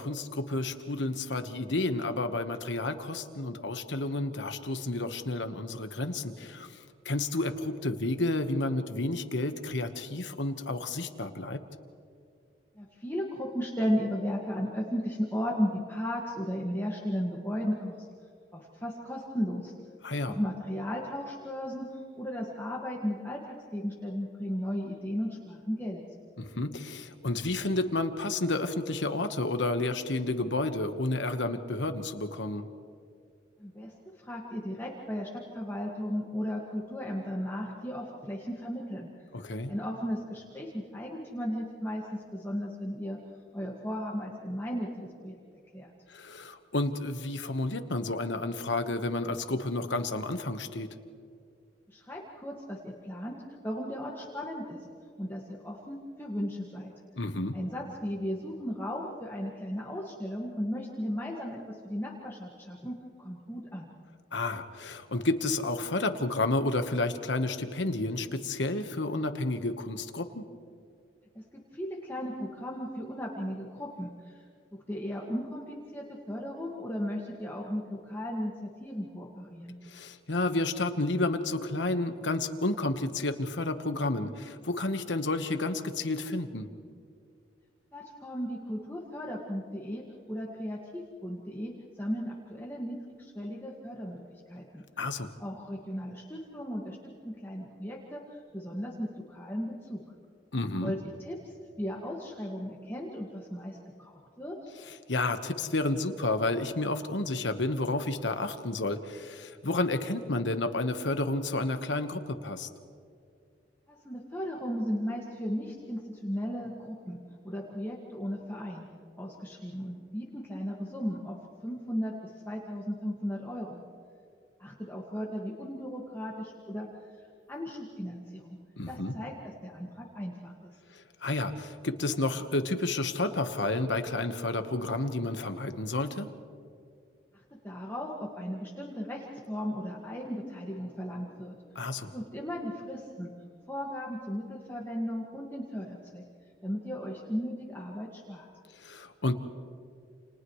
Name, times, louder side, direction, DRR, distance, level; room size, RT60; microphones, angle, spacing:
voice 1, 0.0-6.8 7.0-11.6 20.0-20.4 26.4-32.6 39.3-39.7 46.1-50.9 57.1-57.5 64.3-70.4 79.8-86.7 95.0-95.3 100.5-100.9 104.9-112.7 128.8-129.1 130.9-136.3 141.7-142.1 148.8-149.3, left 2 dB, 75° left, 8 dB, 1.3 m, -31 dB
voice 2, 12.8-18.1 18.5-19.7 20.3-26.0 33.6-33.9 34.2-39.1 39.7-43.2 43.5-45.4 45.7-45.9 51.9-53.4 53.6-54.8 55.2-56.9 57.5-63.9 71.4-71.5 71.7-74.4 74.9-79.8 87.9-94.2 94.5-94.8 95.4-97.0 97.2-100.0 100.8-104.6 113.9-118.9 119.2-121.4 121.6-123.8 124.6-126.9 127.5-128.6 128.9-130.7 137.3-141.5 142.1-143.3 143.7-146.2 146.6-148.5, equal, 10° left, -4 dB, 1.9 m, -35 dB
29.5 x 29.0 x 3.2 m, 2.3 s
head